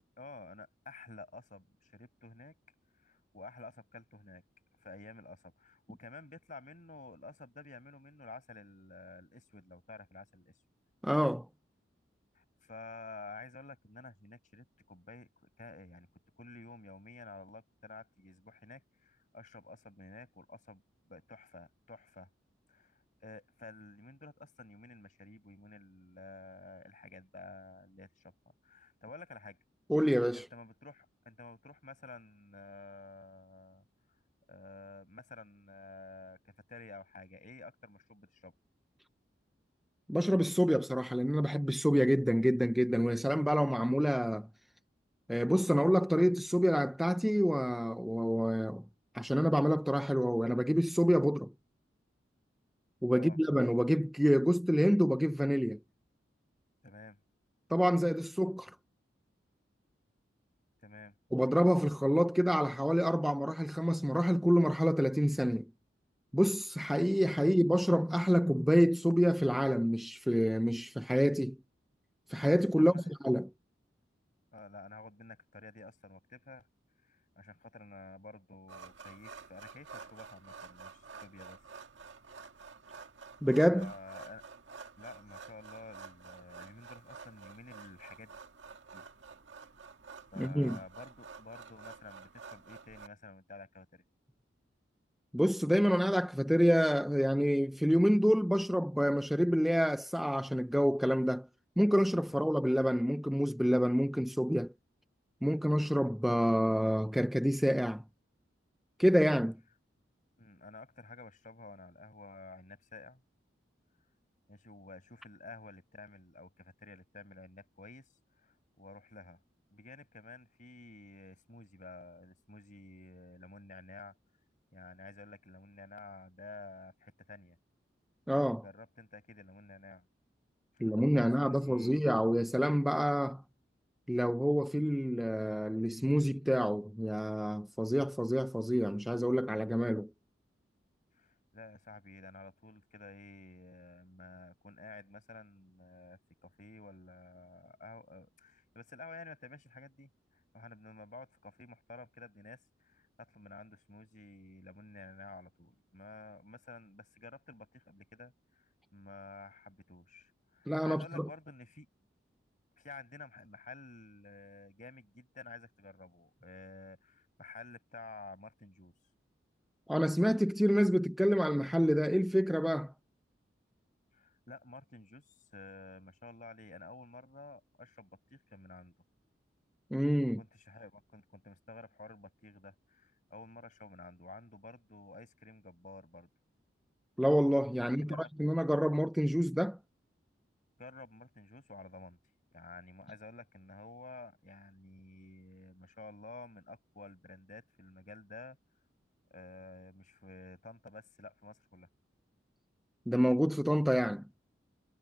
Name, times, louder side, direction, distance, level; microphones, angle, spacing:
voice 1, 0.2-2.5 3.0-4.4 4.8-10.5 12.4-15.3 15.6-16.1 16.4-22.3 22.7-28.2 28.6-29.6 30.3-33.8 34.5-38.5 53.1-53.4 56.8-57.2 60.8-61.2 67.4-67.6 72.8-73.1 74.5-76.7 77.0-81.6 83.7-84.4 85.0-88.3 88.9-89.0 90.3-94.0 102.3-102.4 110.4-113.2 114.5-118.1 118.4-119.4 119.7-124.1 124.7-127.6 128.6-130.1 130.7-130.8 131.2-132.1 141.2-150.1 150.5-158.6 158.9-161.9 162.8-168.9 174.1-178.9 180.4-186.3 187.8-188.3 190.8-192.2 192.5-198.6 199.3-201.9, left 3 dB, 45° left, 7.0 m, -51 dB
voice 2, 11.0-11.5 29.9-30.5 40.1-44.5 45.3-48.8 49.1-51.5 53.0-55.8 57.7-58.7 61.3-65.7 66.3-71.6 72.3-73.5 83.4-83.9 90.4-90.8 95.3-101.5 101.8-104.7 105.4-108.0 109.0-109.6 128.3-128.6 130.8-133.4 134.1-140.1 160.7-161.3 169.9-172.9 179.9-180.4 187.2-189.8 203.1-204.2, equal, ahead, 0.6 m, -28 dB
sound 1, 78.7-93.1, right 5 dB, 75° right, 2.2 m, -50 dB
head